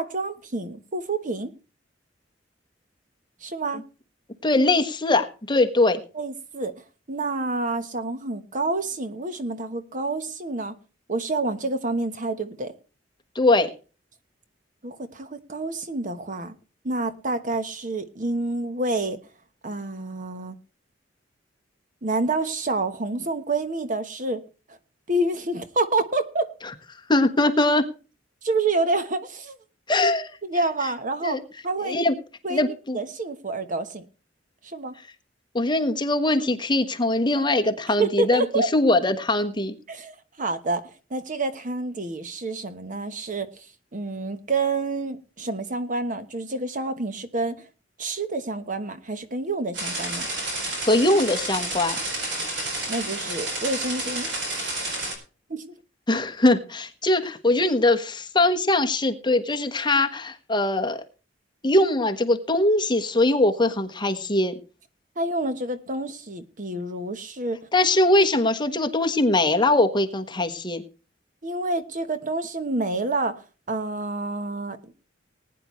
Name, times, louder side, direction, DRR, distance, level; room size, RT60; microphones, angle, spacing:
voice 1, 0.0-1.5 3.4-3.8 6.1-6.7 7.1-10.8 11.1-12.7 14.8-16.5 16.8-19.2 19.6-20.6 22.0-24.4 24.7-24.8 25.1-26.5 28.4-29.6 30.4-32.0 32.4-34.0 34.6-34.9 38.0-38.7 39.9-43.7 43.9-47.6 48.0-50.3 52.9-54.7 55.5-55.7 65.2-67.6 71.4-73.4 73.7-74.8, right 2 dB, 45° right, 10 dB, 1.1 m, -28 dB
voice 2, 4.4-6.0 13.3-13.7 27.1-27.8 29.9-30.4 31.2-31.4 31.8-32.1 32.5-33.0 35.5-39.7 50.9-52.0 56.1-61.0 61.6-64.6 67.7-70.8, left 2 dB, 25° left, 6 dB, 1.3 m, -21 dB
sound 1, 49.7-55.2, right 2 dB, 65° right, 4.6 m, -30 dB
19.5 x 9.8 x 3.1 m, 0.34 s
head